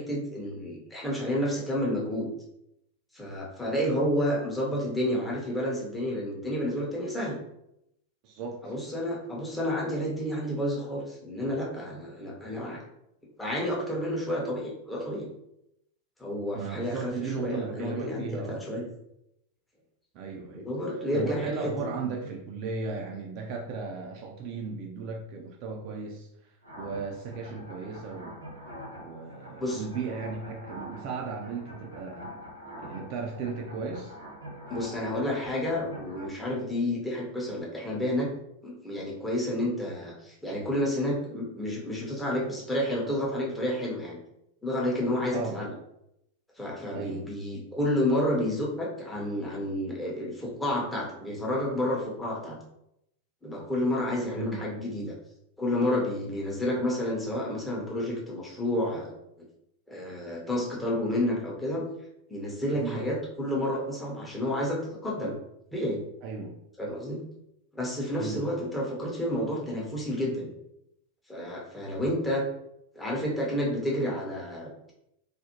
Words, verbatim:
حتّة إن إحنا مش علينا نفس كَم المجهود، ف فالاقي هو مضبّط الدنيا وعارف يbalance الدنيا، لإن الدنيا بالنسبة له التانية سهلة. بالضبط. أبُص أنا أبُص أنا عندي ألاقي الدنيا عندي بايظة خالص، إن أنا لأ، أنا أنا أنا باع باعاني أكتر منّه شوية طبيعي، وده طبيعي. هو في ما حاجة بالضبط أخَف دي النقطة شوية، اللي أنا باكلّمك الدنيا عندي فيها أتقل آه. شوية. أيوه، أيوه. وبرضه طب يرجع وإيه الأخبار لحتّة عندك في الكلية؟ يعني الدكاترة شاطرين بيدّوا لك محتوى كويس والسكاشن كويسة و و بُص والبيئة يعني معاك مساعدة على إن أنت تبقى يعني بتعرف تنتج كويس؟ بُص، أنا هاقول لك حاجة ومش عارف دي دي حاجة كويسة والّا لأ، إحنا البيئة هناك م يعني كويسة إن أنت يعني كل الناس هناك م مش مش بتضغط عليك بس بطريقة حلوة، بتضغط عليك بطريقة حلوة يعني، بتضغط عليك إن هو عايزك آه. تتعلّم. ف فبي أيوه. بي كل مرّة بيزُقّك عن عن آآ الفُقاعة بتاعتك، بيخرّجك برّه الفُقاعة بتاعتك، بيبقى كل مرّة عايز يعلّمك حاجة فهمتك. جديدة، كل مرّة بي بينزّلك مثلًا سواء مثلًا project مشروع آآ task طالبه منّك أو كده، بينزّل لك إمم. حاجات كل مرّة أصعب عشان هو عايزك تتقدّم، طبيعي، أيوه. فاهم قصدي؟ بس في نفس الوقت فهمتك. أنت لو فكّرت فيها الموضوع تنافسي جدًا، ف فلو أنت عارف أنت أكنّك بتجري على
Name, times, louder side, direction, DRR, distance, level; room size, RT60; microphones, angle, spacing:
voice 1, 0.0-2.3 3.1-7.4 8.6-12.8 13.4-15.3 16.2-17.1 17.4-18.9 20.5-21.9 29.6-29.8 34.7-38.3 38.6-44.2 44.6-45.7 46.6-52.6 53.4-55.1 55.6-59.2 59.9-61.8 62.3-65.4 65.7-66.0 66.8-67.2 67.7-70.5 71.3-72.4 73.0-74.9, left 1 dB, 5° left, -4 dB, 0.7 m, -30 dB
voice 2, 8.2-8.7 16.5-18.6 20.1-20.7 21.1-26.3 26.8-28.4 29.0-32.3 32.8-34.1 45.3-45.6 46.9-47.3 54.3-54.6 62.8-63.0 66.2-66.6 68.2-68.4, right 4 dB, 40° right, 0 dB, 0.4 m, -35 dB
sound 1, 26.6-36.3, equal, 85° right, 0.8 m, -45 dB
2.4 x 2.0 x 2.8 m, 0.79 s
figure-of-eight pair, 90°, 0 cm